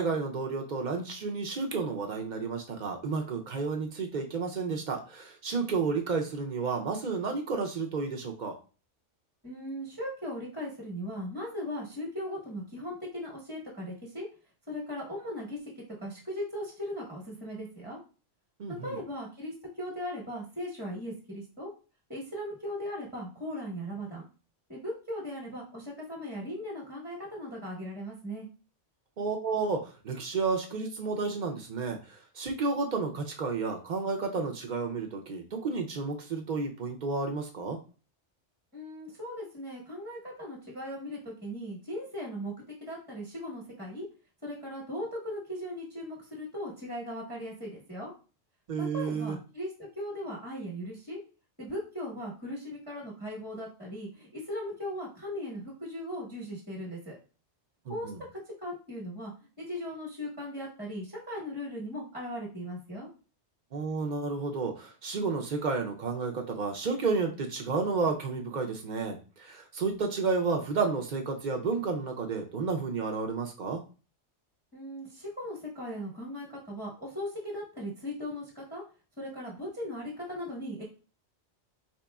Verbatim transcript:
海外の同僚とランチ中に宗教の話題になりましたが、うまく会話についていけませんでした。宗教を理解するには、まず何から知るといいでしょうか？うーん、宗教を理解するには、まずは宗教ごとの基本的な教えとか歴史、それから主な儀式とか祝日を知るのがおすすめですよ。例うんうん。えば、キリスト教であれば聖書はイエス・キリスト、でイスラム教であればコーランやラマダン、で仏教であればお釈迦様や輪廻の考え方などが挙げられますね。ああ、歴史や祝日も大事なんですね。宗教ごとの価値観や考え方の違いを見るとき、特に注目するといいポイントはありますか？うーん、そうですね。考え方の違いを見るときに、人生の目的だったり死後の世界、それから道徳の基準に注目すると違いが分かりやすいですよ。へ例えば、え。キリスト教では愛や許し、で仏教は苦しみからの解放だったり、イスラム教は神への服従を重視しているんです。こうしたうんうん。価値観っていうのは、日常の習慣であったり、社会のルールにも現れていますよ。ああ、なるほど。死後の世界への考え方が宗教によって違うのは興味深いですね。そういった違いは普段の生活や文化の中でどんな風に現れますか？うん、死後の世界への考え方は、お葬式だったり追悼の仕方、それから墓地のあり方などに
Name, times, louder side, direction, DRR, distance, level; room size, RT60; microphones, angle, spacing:
voice 1, 0.0-8.5 18.6-19.0 29.2-37.8 48.7-49.4 57.9-58.2 63.7-73.8, right 4 dB, 55° right, 3 dB, 0.6 m, -31 dB
voice 2, 9.4-14.3 14.7-15.6 16.0-18.0 18.8-21.7 22.1-24.3 24.7-28.5 38.7-42.5 42.8-44.0 44.4-48.1 48.9-51.2 51.6-57.2 57.9-58.1 58.6-59.3 59.6-63.1 74.7-78.8 79.2-80.8, equal, 10° right, -3 dB, 0.9 m, -38 dB
4.0 x 2.9 x 2.2 m, 0.35 s
omnidirectional pair, 1.2 m